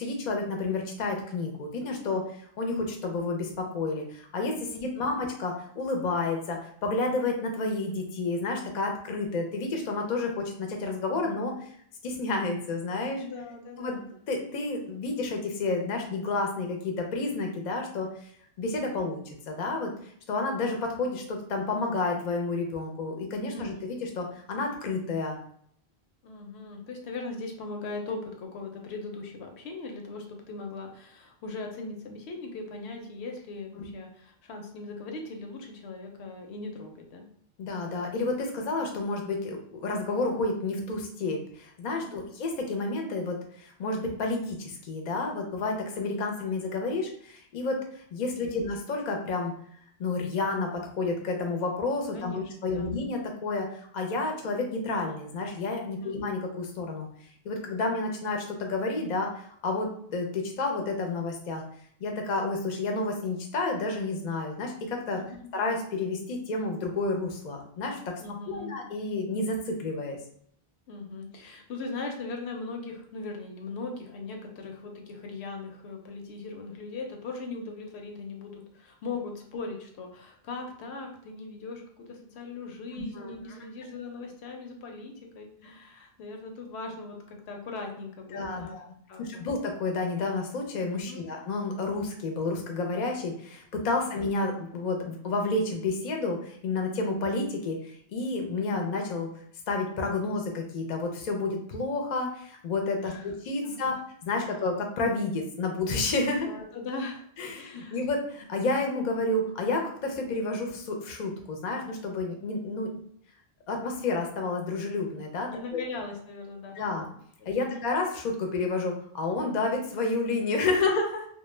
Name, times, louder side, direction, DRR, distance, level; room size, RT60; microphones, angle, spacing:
voice 1, 0.0-11.7 12.0-13.2 13.8-14.0 14.3-18.1 18.6-19.9 20.3-25.4 33.8-33.9 37.6-49.5 50.0-57.1 57.4-59.3 59.6-61.6 62.0-65.2 65.5-68.1 68.5-70.2 83.0-83.6 88.3-99.3 99.7-104.0 104.2-106.5 107.4-112.9 113.7-115.8 116.8-117.1 117.5-121.3, left 3 dB, 55° left, 2 dB, 0.5 m, -30 dB
voice 2, 4.6-5.1 13.2-14.1 23.5-23.7 26.2-37.3 41.9-42.3 48.2-48.6 52.1-53.0 55.9-56.2 65.4-65.5 68.2-68.7 70.9-88.8 89.1-89.5 91.0-91.2 94.0-94.2 103.0-103.3 103.6-103.9 104.4-104.5 106.4-108.0 115.4-117.1 117.4-117.9, left 3 dB, 85° left, 3 dB, 0.8 m, -39 dB
2.2 x 2.0 x 3.1 m, 0.64 s
omnidirectional pair, 1.1 m